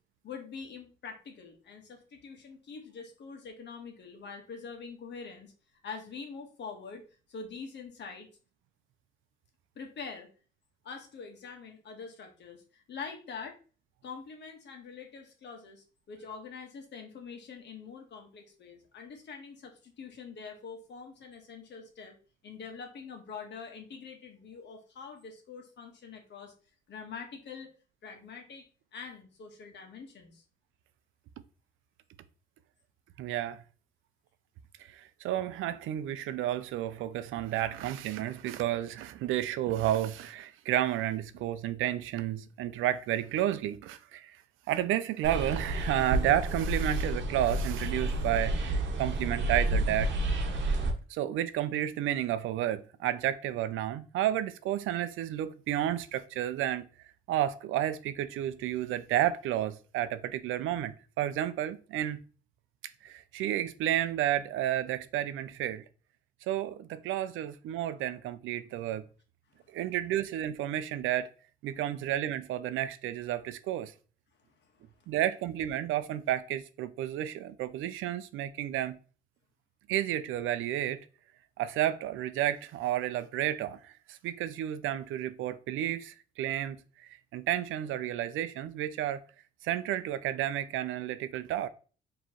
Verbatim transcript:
would be impractical, and substitution keeps discourse economical while preserving coherence as we move forward. So, these insights prepare us to examine other structures like that complements and relatives clauses which organizes the information in more complex ways. Understanding substitution therefore forms an essential step in developing a broader integrated view of how discourse function across grammatical, pragmatic and social dimensions. Yeah. So I think we should also focus on that complements because they show how grammar and discourse intentions interact very closely. At a basic level, uh, that complement is a clause introduced by complementizer that so which completes the meaning of a verb, adjective or noun. However, discourse analysis look beyond structures and ask why a speaker choose to use a that clause at a particular moment. For example, in she explained that uh, the experiment failed. So the clause does more than complete the verb. Introduces information that becomes relevant for the next stages of discourse. That complement often package proposition, propositions, making them easier to evaluate, accept or reject or elaborate on. Speakers use them to report beliefs, claims, intentions, or realizations which are central to academic and analytical thought.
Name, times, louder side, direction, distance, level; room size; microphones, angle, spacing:
voice 1, 0.2-5.5 5.8-7.0 7.3-8.3 9.7-10.3 10.8-13.6 14.0-22.1 22.4-26.5 26.9-27.7 28.0-30.4 74.6-74.9, left 5 dB, 60° left, 1.3 m, -45 dB
voice 2, 33.2-33.6 34.8-44.4 44.7-50.1 51.1-56.9 57.3-62.2 63.0-65.8 66.4-69.0 69.7-71.3 71.6-73.9 75.1-79.0 79.9-81.1 81.6-89.2 89.6-91.7, right 12 dB, 85° right, 0.5 m, -31 dB
sound 1, 45.2-50.9, right 1 dB, 65° right, 0.9 m, -30 dB
4.4 x 3.1 x 3.0 m
cardioid pair, 90°, 20 cm